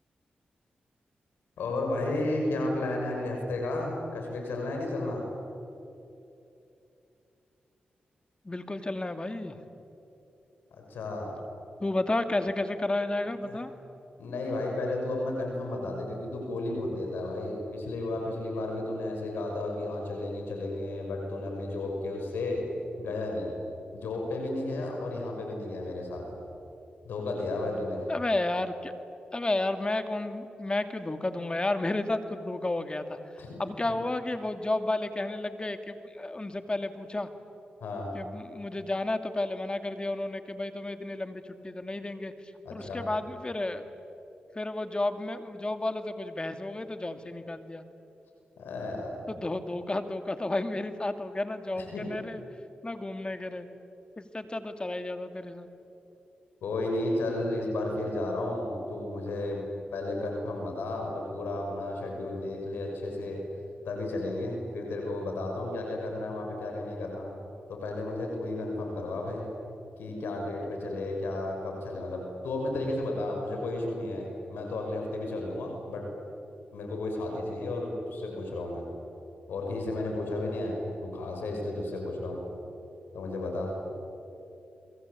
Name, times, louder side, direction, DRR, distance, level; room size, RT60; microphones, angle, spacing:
voice 1, 1.6-5.3 10.7-11.3 13.4-13.6 14.2-22.6 23.0-23.5 23.9-26.2 27.0-28.0 33.4-33.5 37.8-38.1 42.6-43.0 48.6-49.2 51.8-52.1 56.6-59.6 59.9-63.4 63.8-67.3 67.7-69.4 70.0-76.0 76.7-78.8 79.5-82.4 83.1-83.7, left 2 dB, 90° left, 1 dB, 6.4 m, -33 dB
voice 2, 8.4-9.6 11.8-13.7 28.1-28.9 29.3-33.2 33.6-37.3 38.1-42.3 42.7-43.8 44.5-47.8 49.3-52.4 52.8-53.7 54.2-55.7, left 2 dB, 30° left, 8 dB, 2.4 m, -32 dB
29.0 x 23.0 x 8.5 m, 2.8 s
cardioid pair, 50°, 3 cm